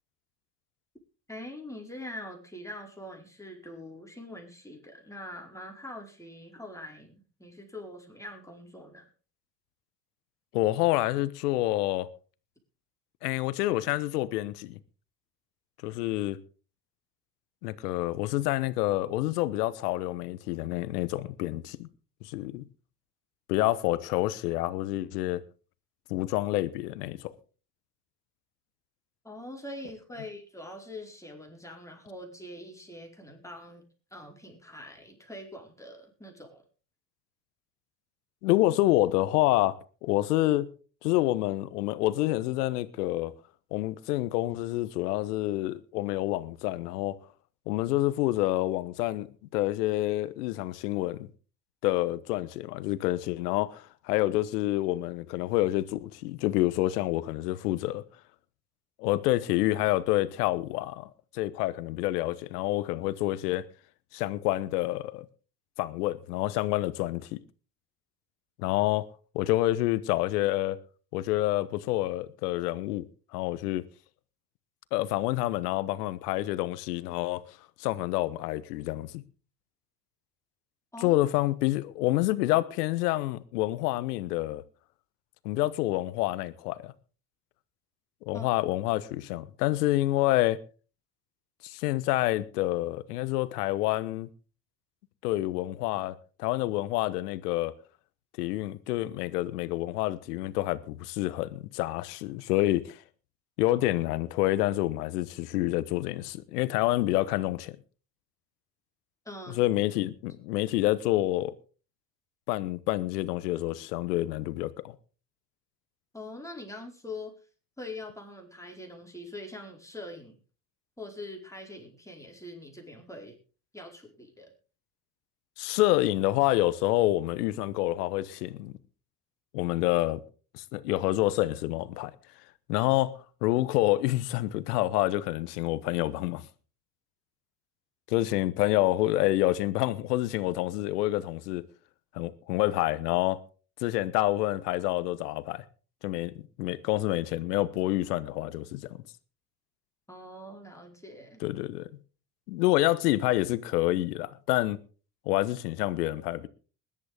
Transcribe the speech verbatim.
诶，你之前有提到说你是读新闻系的，那蛮好奇后来你是做什么样的工作呢？我后来是做，哎，我记得我现在是做编辑，就是那个我是在那个我是做比较潮流媒体的那那种编辑，就是比较 for 球鞋啊，或是一些服装类别的那一种。哦，所以会主要是写文章，然后接一些可能帮呃品牌推广的那种。如果是我的话，我是就是我们我们我之前是在那个我们这间公司是主要是我们有网站，然后我们就是负责网站的一些日常新闻的撰写嘛，就是更新，然后还有就是我们可能会有一些主题，就比如说像我可能是负责我对体育还有对跳舞啊这一块可能比较了解，然后我可能会做一些相关的访问，然后相关的专题。然后我就会去找一些我觉得不错的人物，然后我去呃访问他们，然后帮他们拍一些东西，然后上传到我们 I G 这样子。做的哦，方比我们是比较偏向文化面的，我们比较做文化那一块啊，文化文化取向。但是因为现在的应该是说台湾对于文化，台湾的文化的那个底蕴，对每个每个文化的底蕴都还不是很扎实，所以有点难推。但是我们还是持续在做这件事，因为台湾比较看重钱。所以嗯，媒体媒体在做办办这些东西的时候，相对难度比较高。哦，那你刚刚说会要帮他们拍一些东西，所以像摄影或是拍一些影片，也是你这边会要处理的。摄影的话，有时候我们预算够的话，会请我们的有合作摄影师帮我们拍。然后如果预算不到的话，就可能请我朋友帮忙，就是请朋友或哎友情帮，或是请我同事。我有一个同事很很会拍，然后之前大部分拍照都找他拍，就没没公司没钱，没有拨预算的话就是这样子。哦，了解。对对对，如果要自己拍也是可以啦，但我还是倾向别人拍比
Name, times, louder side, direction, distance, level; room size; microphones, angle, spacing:
voice 1, 1.3-7.1 7.4-9.1 29.2-33.8 34.1-36.6 80.9-81.2 88.3-88.5 109.2-109.6 116.1-117.3 117.8-120.4 121.0-123.3 123.7-124.5 150.1-151.4, left 1 dB, 5° left, 4.7 m, -43 dB
voice 2, 10.5-12.1 13.2-14.8 15.8-16.4 17.6-21.9 22.2-22.6 23.5-25.4 26.1-27.3 38.4-39.8 40.0-40.7 41.0-43.3 43.7-47.2 47.7-49.3 49.5-51.3 51.8-58.0 59.0-63.6 64.1-65.2 65.8-67.4 68.6-69.1 69.3-70.8 71.1-73.1 73.3-73.8 74.9-77.4 77.8-79.2 81.0-84.6 85.4-86.9 88.3-90.6 91.6-94.3 95.2-97.7 98.4-103.0 103.6-107.8 109.5-111.5 112.5-114.9 125.6-128.7 129.5-130.2 130.5-132.1 132.7-133.1 133.4-136.4 138.1-141.6 142.1-143.4 143.8-145.6 146.0-148.9 151.4-151.9 152.5-154.8 155.3-156.5, left 16 dB, 75° left, 1.2 m, -28 dB
20.5 x 11.0 x 3.6 m
hypercardioid pair, 65°, 47 cm